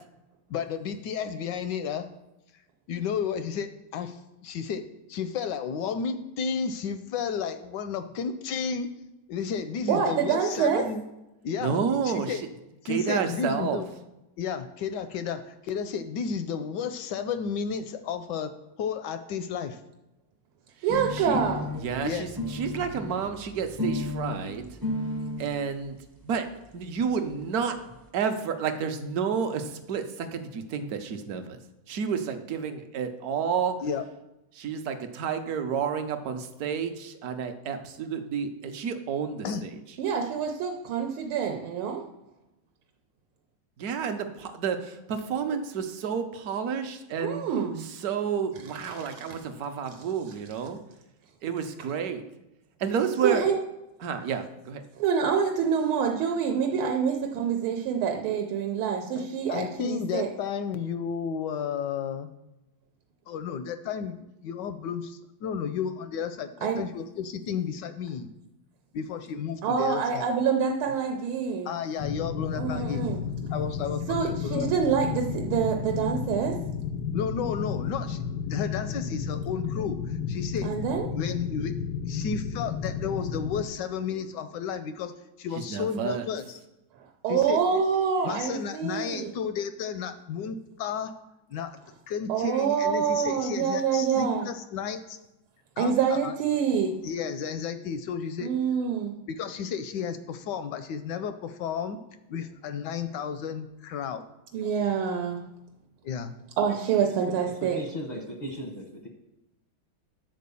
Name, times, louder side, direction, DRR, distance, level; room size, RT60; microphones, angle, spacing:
voice 1, 0.5-2.1 2.9-4.2 4.4-4.8 5.1-8.9 9.3-11.0 11.4-12.4 12.8-13.9 14.4-18.5 18.8-19.8 22.0-22.3 33.8-34.0 39.4-39.6 59.1-62.3 63.3-68.3 68.9-70.2 71.7-73.0 73.5-74.7 77.1-80.0 80.3-80.7 81.1-81.7 82.1-85.1 85.4-86.6 87.3-87.8 88.2-91.1 91.5-91.8 92.1-95.2 95.8-96.3 97.0-98.5 99.3-102.0 102.3-104.2 106.0-106.3, left 6 dB, 75° left, 10 dB, 1.0 m, -32 dB
voice 2, 9.9-10.8 20.8-21.7 40.0-42.0 47.2-47.9 48.9-49.1 53.2-53.6 55.0-60.3 66.6-66.8 69.6-71.7 72.6-73.2 74.1-76.6 80.6-81.1 87.2-89.3 92.3-94.5 95.8-97.0 98.4-99.1 104.5-105.4 106.6-107.8, right 7 dB, 85° right, 3 dB, 1.6 m, -26 dB
voice 3, 11.6-12.5 12.9-13.8 21.1-21.4 21.8-24.6 25.4-26.0 26.2-26.5 26.7-27.8 28.1-31.6 31.9-33.8 34.5-39.8 43.8-47.4 47.8-50.8 51.4-52.2 52.8-53.5 54.0-54.8 85.7-86.3, right 6 dB, 65° right, 7 dB, 1.0 m, -30 dB
sound 1, 20.9-25.5 26.3-26.4 26.7-26.8 27.0-27.1 27.3-27.9, left 2 dB, 25° right, 0.4 m, -34 dB
sound 2, 72.0-83.7, left 6 dB, 90° left, 1.6 m, -32 dB
voice 4, 107.4-109.1, equal, 45° left, 2 dB, 0.5 m, -36 dB
9.3 x 4.4 x 6.9 m, 0.95 s
omnidirectional pair, 2.3 m